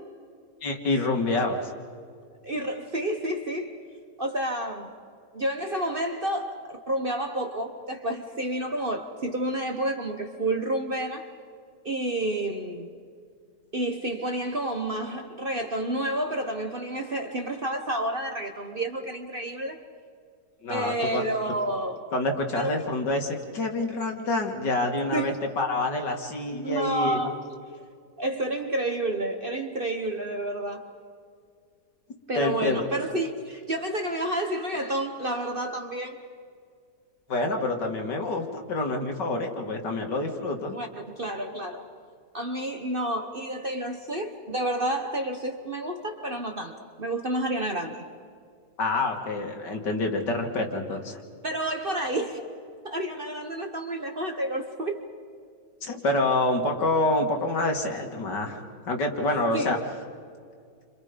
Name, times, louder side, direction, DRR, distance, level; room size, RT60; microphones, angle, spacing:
voice 1, 0.6-1.7 20.6-21.2 22.1-27.2 32.3-32.8 37.3-40.8 48.8-51.2 55.8-58.6 58.9-59.8, left 2 dB, 70° left, 2 dB, 2.7 m, -27 dB
voice 2, 2.4-3.8 4.2-4.9 5.3-11.3 11.8-12.9 13.7-19.8 20.7-22.0 22.5-22.7 25.1-25.4 26.5-27.4 28.2-30.9 32.3-36.2 40.7-41.8 42.3-48.0 51.4-52.5 52.8-55.0 59.5-59.8, right 1 dB, 35° right, 5 dB, 1.2 m, -30 dB
29.5 x 26.5 x 5.2 m, 2.2 s
omnidirectional pair, 2.0 m